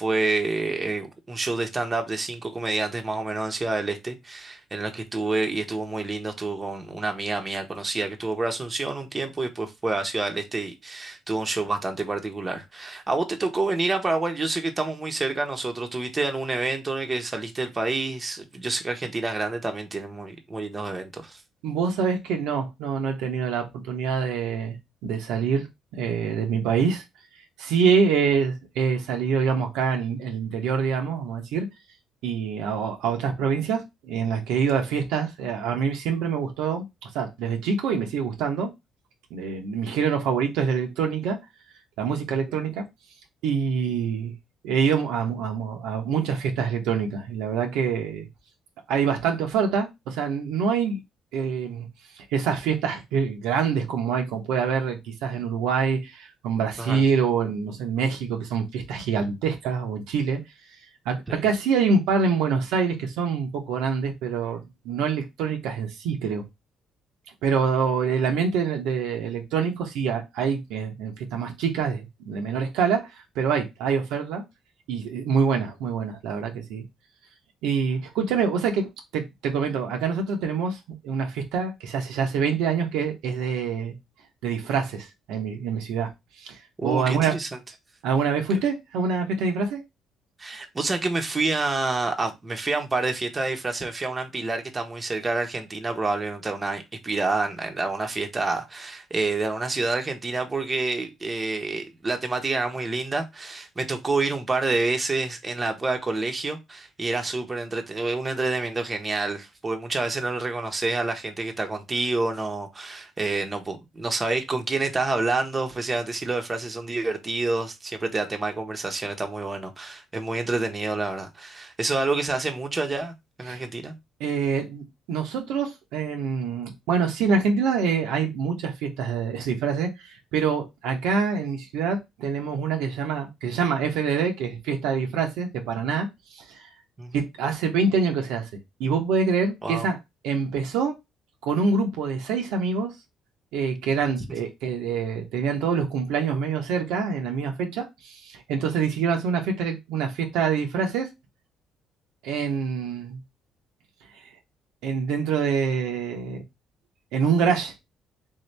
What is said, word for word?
Fue eh, un show de stand-up de cinco comediantes más o menos en Ciudad del Este, en los que estuve y estuvo muy lindo. Estuvo con una amiga mía conocida que estuvo por Asunción un tiempo y después fue a Ciudad del Este y tuvo un show bastante particular. ¿A vos te tocó venir a Paraguay? Yo sé que estamos muy cerca nosotros. ¿Tuviste algún evento en el que saliste del país? Yo sé que Argentina es grande, también tiene muy, muy lindos eventos. Vos sabés que no, no, no he tenido la oportunidad de, de salir eh, de mi país. Sí he, he salido, digamos, acá en el interior, digamos, vamos a decir, y a, a otras provincias en las que he ido a fiestas. Eh, A mí siempre me gustó, o sea, desde chico y me sigue gustando. De- mi género favorito es la electrónica, la música electrónica, y he ido a, a- a muchas fiestas electrónicas. Y la verdad que hay bastante oferta, o sea, no hay eh, esas fiestas eh, grandes como hay, como puede haber quizás en Uruguay, o en Ajá, Brasil, o en, no sé, en México, que son fiestas gigantescas, o en Chile. Ac- sí. Acá sí hay un par en Buenos Aires que son un poco grandes, pero no electrónicas en sí, creo. Pero el ambiente de, de electrónico sí ha- hay en, en fiestas más chicas, de, de menor escala, pero hay, hay oferta y eh, muy buenas, muy buenas, la verdad que sí. Y escúchame, o sea que te, te comento, acá nosotros tenemos una fiesta que se hace ya hace veinte años que es de, de disfraces en mi, en mi ciudad. ¿O Uh, qué alguna, interesante. alguna vez fuiste a una fiesta de disfraces? Vos sabés que me fui a, a- me fui a un par de fiestas de disfraces, me fui a una en Pilar que está muy cerca de Argentina, probablemente una inspirada en, en alguna fiesta eh, de alguna ciudad argentina, porque eh, la temática era muy linda. Me tocó ir un par de veces en la época de colegio y era súper entretenido, un entretenimiento genial, porque muchas veces no le reconoces a la gente que está contigo, no, eh, no, po- no sabés con quién estás hablando, especialmente si los disfraces son divertidos, siempre te da tema de conversación, está muy bueno. Es muy entretenido, la verdad. ¿Eso es algo que se hace mucho allá en Argentina? Eh, nosotros, em, bueno, sí, en Argentina eh, hay muchas fiestas de de disfraces, pero acá en mi ciudad tenemos una que se llama, que se llama F D D, que es Fiesta de Disfraces de Paraná, Ujú. que hace veinte años que se hace. Y vos podés creer que Wow. esa empezó con un grupo de seis amigos eh, que eran, eh, que eh, tenían todos los cumpleaños medio cerca, en la misma fecha. Entonces decidieron hacer una fiesta, de- una fiesta de disfraces en, en dentro de, en un garage.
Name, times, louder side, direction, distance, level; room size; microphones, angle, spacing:
voice 1, 0.0-21.4 42.5-42.6 56.8-57.0 61.3-61.4 86.8-87.5 90.4-123.1 123.4-123.9 137.0-137.2 139.6-139.9, right 3 dB, 25° right, 0.9 m, -28 dB
voice 2, 21.6-24.8 25.0-25.7 25.9-27.0 27.6-31.7 32.2-38.7 39.3-41.4 42.0-42.8 43.4-44.3 44.6-48.3 48.9-51.0 51.3-51.9 52.3-60.4 61.0-66.4 67.4-73.0 73.4-74.4 74.9-76.8 77.6-80.8 81.0-83.9 84.4-86.1 86.4-87.3 88.0-89.8 123.5-123.6 124.2-136.1 136.3-136.7 137.1-138.5 138.8-140.0 140.2-140.9 141.4-142.9 143.5-151.1 152.2-153.2 154.8-156.4 157.1-157.7, right 6 dB, 90° right, 0.8 m, -25 dB
3.6 x 2.8 x 3.2 m
cardioid pair, 85°, 0 cm